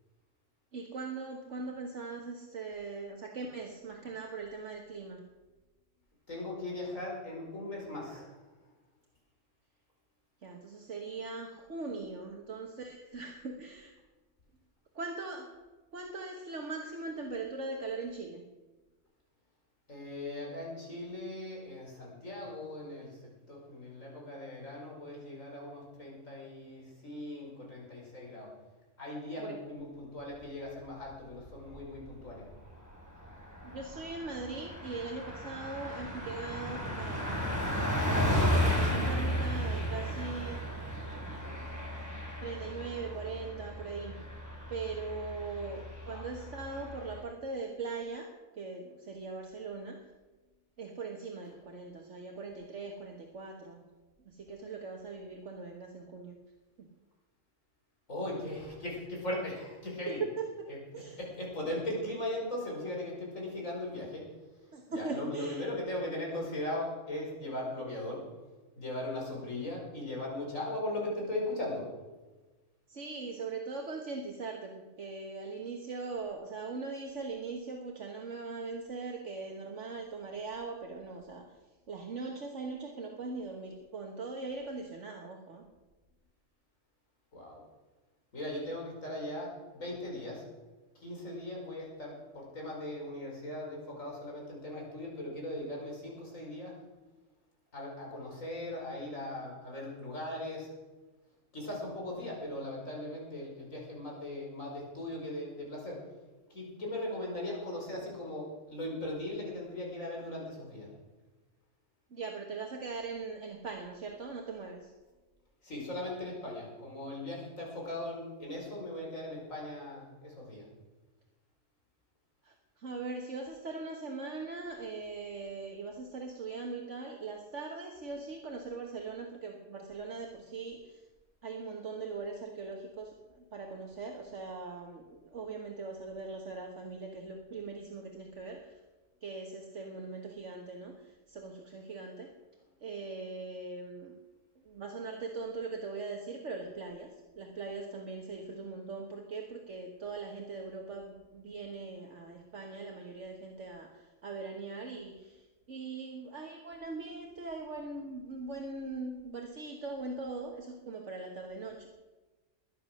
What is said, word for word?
¿Y cuándo, cuándo pensabas, este, o sea, qué mes, más que nada por el tema del clima? Tengo que viajar en un mes más. Ya, entonces sería junio. Entonces, ¿cuánto, cuánto es lo máximo en temperatura de calor en Chile? Eh, acá en Chile, en Santiago, en el sector, en la época de verano, puedes llegar a unos treinta y cinco, treinta y seis grados. Hay días muy, Bueno, muy puntuales que llega a ser más alto, pero son muy, muy puntuales. yo estoy en Madrid y el año pasado hemos llegado a sensación térmica de casi treinta y nueve, cuarenta, por ahí. Pero cuando he estado por la parte de playa, que sería Barcelona, es por encima de los cuarenta, o sea, ya cuarenta y tres, cuarenta y cuatro. Así que eso es lo que vas a vivir cuando vengas en junio. ¡Uy, qué, qué, qué fuerte! ¡Qué heavy! Eh, Es, es potente el clima y entonces, fíjate que estoy planificando el viaje. Ya, lo, lo primero que tengo que tener considerado es llevar bloqueador, llevar una sombrilla y llevar mucha agua por lo que te estoy escuchando. Sí, y sobre todo concientizarte, que al inicio, o sea, uno dice al inicio, pucha, no me va a vencer, que normal, tomaré agua, pero no, o sea, las noches, hay noches que no puedes ni dormir, con todo y aire acondicionado, ojo, ¿eh? Wow. Mira, yo tengo que estar allá veinte días. quince días voy a estar por temas de universidad enfocado solamente en temas de estudios, pero quiero dedicarme cinco o seis días a, a conocer, a ir a, a ver lugares. Quizás son pocos días, pero lamentablemente el, el viaje es más de, más de estudio que de, de placer. ¿Qué, qué me recomendarías conocer así como lo imperdible que tendría que ir a ver durante esos días? Ya, pero te vas a quedar en, en España, ¿no es cierto? No te mueves. Sí, solamente en España. Como el viaje está enfocado en eso, me voy a quedar en España esos días. A ver, si vas a estar una semana eh, y vas a estar estudiando y tal, las tardes sí o sí conocer Barcelona, porque Barcelona de por sí hay un montón de lugares arqueológicos para conocer, o sea, obviamente vas a ver la Sagrada Familia, que es lo primerísimo que tienes que ver, que es este monumento gigante, ¿no? Esta construcción gigante. Eh, Va a sonarte tonto lo que te voy a decir, pero las playas, las playas también se disfrutan un montón. ¿Por qué? Porque toda la gente de Europa viene a España, la mayoría de gente a, a veranear y, y hay buen ambiente, hay buen, buen barcito, buen todo. Eso es como para la tarde-noche.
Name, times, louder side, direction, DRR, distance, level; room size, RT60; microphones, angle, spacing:
voice 1, 0.7-5.2 10.4-14.0 15.0-15.5 15.9-18.5 29.4-29.6 33.6-37.9 38.4-40.9 41.4-41.8 42.4-44.2 44.7-50.1 50.8-53.8 54.3-56.4 56.8-56.9 60.1-60.7 60.9-61.2 64.7-65.7 72.9-81.6 81.9-85.6 112.1-114.9 122.4-131.0 131.4-138.8 139.2-142.3 142.8-144.1 144.6-161.9, right 4 dB, 65° right, 2 dB, 1.7 m, -40 dB
voice 2, 6.3-8.4 19.9-28.6 29.0-32.5 46.1-46.3 58.1-60.2 60.7-60.8 61.2-64.3 64.9-68.3 68.8-71.9 87.3-87.6 88.3-90.4 91.0-96.8 97.7-100.7 101.5-106.1 106.5-110.9 115.6-120.7, left 1 dB, 85° left, -2 dB, 5.6 m, -39 dB
Car passing by, 31.5-32.1 32.5-32.6 32.9-47.2, equal, 15° left, 3.4 m, -34 dB
21.0 x 10.0 x 6.4 m, 1.2 s
omnidirectional pair, 1.3 m